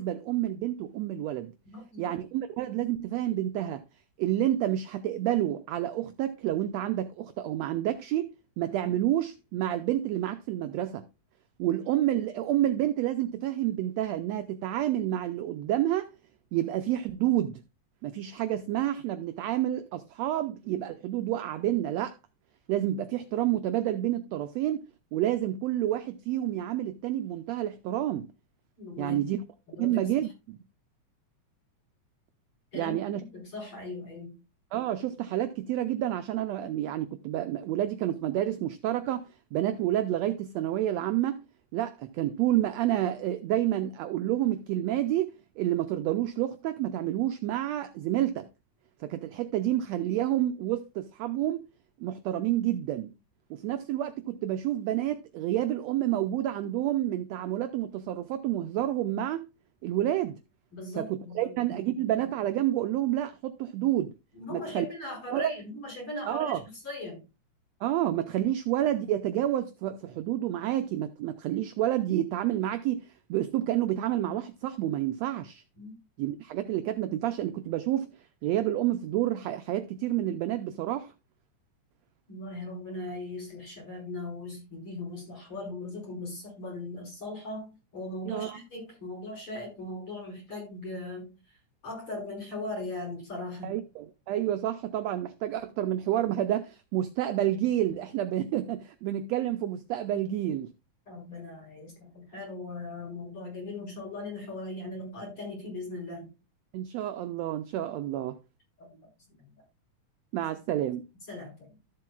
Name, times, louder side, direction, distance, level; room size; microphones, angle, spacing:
voice 1, 0.0-1.5 2.0-3.8 4.2-11.1 11.6-16.1 16.5-17.6 18.0-22.2 22.7-28.3 29.0-29.4 29.8-30.6 32.7-33.2 34.7-41.4 41.7-48.5 49.0-51.7 52.0-53.1 53.5-59.5 59.8-60.4 61.0-64.1 64.5-64.9 65.3-65.5 66.3-66.6 67.8-75.6 76.2-78.1 78.4-81.1 88.3-88.6 93.6-100.7 106.7-108.4 110.3-111.1, right 12 dB, 80° right, 1.6 m, -29 dB
voice 2, 1.7-2.2 28.8-29.3 29.8-30.1 32.7-33.0 33.3-34.4 60.7-61.9 64.3-66.6 66.8-67.2 75.8-75.9 82.3-91.3 91.8-93.8 101.1-106.3 108.8-109.0 111.3-112.0, left 2 dB, 40° left, 5.5 m, -39 dB
13.5 x 7.6 x 2.3 m
omnidirectional pair, 3.5 m